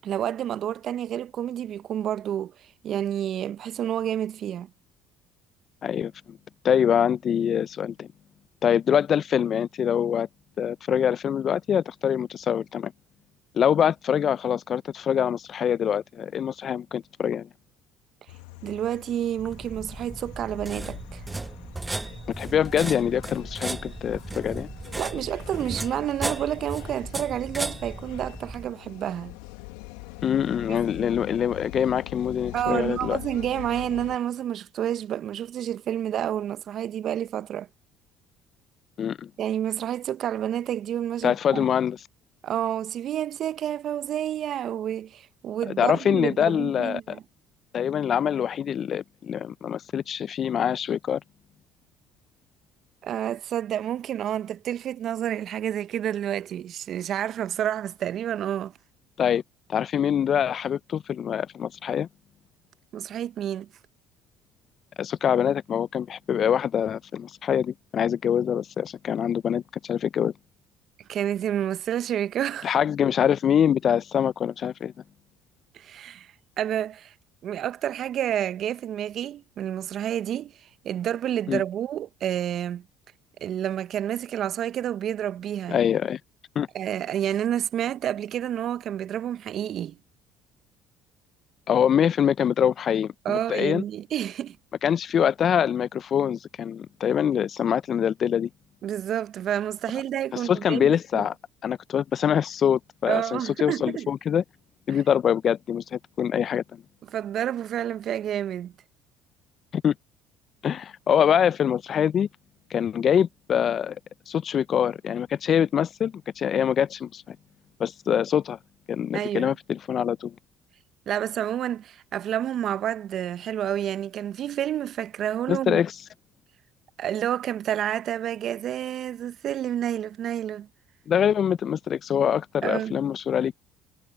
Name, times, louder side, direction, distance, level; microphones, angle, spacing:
voice 1, 0.0-2.5 2.8-4.7 18.6-21.2 25.0-29.4 30.7-31.1 32.5-37.7 39.4-41.7 42.4-47.2 53.0-58.7 62.9-63.7 71.1-72.7 75.7-77.1 77.4-80.5 80.8-82.8 83.4-85.8 86.7-90.0 93.2-94.6 98.8-101.2 103.1-104.1 104.9-105.0 107.1-108.7 119.1-119.5 121.1-125.8 127.0-130.7 132.6-133.0, right 10 dB, 55° right, 1.0 m, -29 dB
voice 2, 5.8-6.4 6.6-8.1 8.6-10.3 10.6-12.9 13.5-17.5 22.4-24.7 30.2-33.2 39.0-39.3 41.2-42.0 45.8-47.2 47.7-51.2 59.2-59.4 59.7-62.1 65.0-70.3 72.6-74.9 81.5-81.6 85.7-86.2 86.5-86.7 91.7-93.8 94.8-98.5 100.4-101.3 101.6-104.4 104.9-106.8 109.7-109.9 110.6-112.3 112.7-114.0 114.3-117.4 117.8-118.6 118.9-120.3 125.5-125.9 131.1-133.6, left 8 dB, 50° left, 0.6 m, -24 dB
sound 1, 18.3-34.2, left 22 dB, 80° left, 1.3 m, -44 dB
sound 2, 19.4-28.7, right 2 dB, 15° right, 0.6 m, -36 dB
hypercardioid pair, 65°, 0 cm